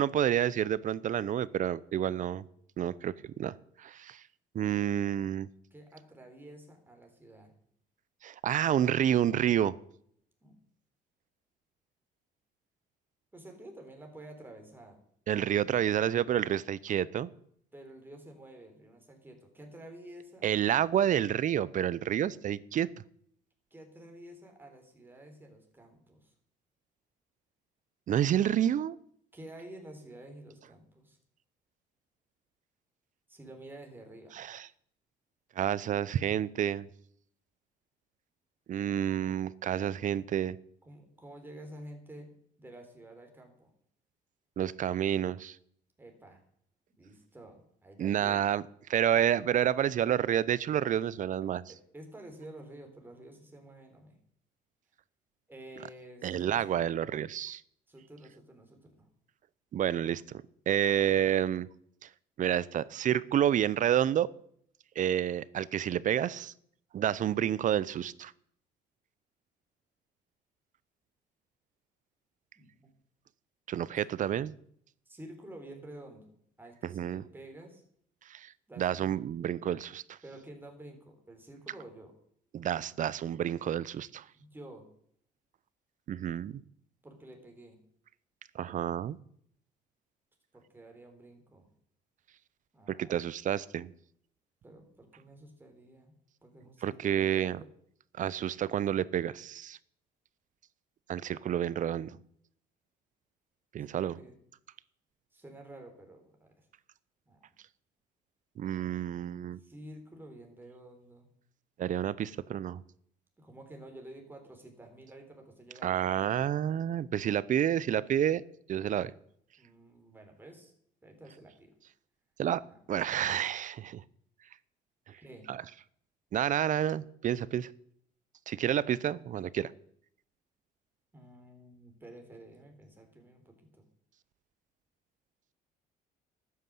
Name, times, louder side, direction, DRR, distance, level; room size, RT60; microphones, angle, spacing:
voice 1, 0.0-2.4 2.8-3.5 3.8-4.2 4.5-5.5 8.2-9.7 15.3-17.3 20.4-22.9 28.1-29.0 34.3-34.7 35.6-36.9 38.7-40.6 44.6-45.6 48.0-48.6 48.9-51.6 56.2-57.6 59.7-61.7 62.0-62.1 62.4-64.3 65.0-66.5 66.9-68.3 73.7-74.5 76.8-77.2 78.3-78.5 78.8-80.2 82.5-84.2 86.1-86.6 88.5-89.2 92.9-93.9 96.8-97.6 98.2-99.8 101.1-102.2 103.7-104.2 108.6-109.6 111.8-112.8 115.8-118.4 118.7-119.1 122.4-122.6 122.9-124.0 125.1-125.2 125.5-125.6 126.3-127.7 128.5-129.7, right 10 dB, 50° right, 20 dB, 0.7 m, -29 dB
voice 2, 5.7-7.5 10.4-10.5 13.3-15.0 17.7-20.8 23.7-26.3 29.3-31.2 33.3-34.4 40.8-42.3 42.6-43.7 46.0-46.4 47.0-48.5 51.7-54.2 55.5-56.9 57.9-59.1 72.6-72.9 75.1-76.3 76.6-77.8 78.7-79.1 80.2-82.1 84.3-84.9 87.0-87.8 90.5-91.7 92.7-93.2 94.6-96.1 96.4-97.7 103.9-104.3 105.3-106.7 107.3-107.5 109.6-111.3 113.4-116.4 119.6-120.7 121.0-121.8 122.7-122.8 125.2-125.5 131.1-133.9, right 1 dB, 10° right, 3 dB, 3.9 m, -50 dB
12.5 x 9.6 x 7.8 m, 0.66 s
cardioid pair, 110°, 17 cm